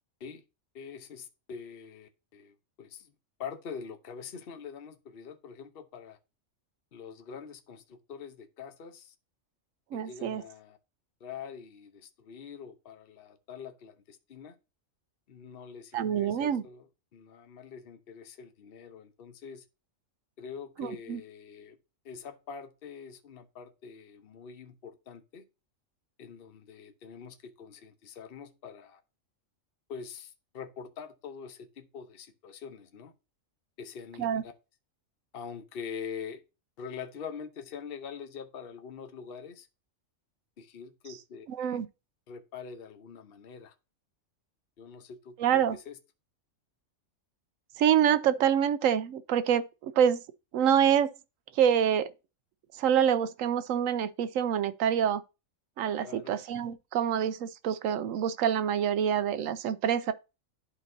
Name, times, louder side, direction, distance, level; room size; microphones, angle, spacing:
voice 1, 0.7-3.1 3.4-6.2 6.9-9.1 9.9-10.8 11.2-14.6 15.3-19.6 20.4-21.8 22.0-25.4 26.2-29.0 29.9-33.1 33.8-34.5 35.3-36.4 36.8-39.7 40.6-41.8 42.3-43.7 44.8-45.4 45.7-46.0 56.0-56.3, left 6 dB, 50° left, 1.0 m, -44 dB
voice 2, 9.9-10.4 15.9-16.6 20.8-21.2 34.2-34.4 41.5-41.9 45.4-45.8 47.8-50.2 50.5-51.1 51.5-52.1 52.8-55.2 55.8-60.1, right 9 dB, 85° right, 1.0 m, -26 dB
11.5 x 4.1 x 2.7 m
omnidirectional pair, 1.3 m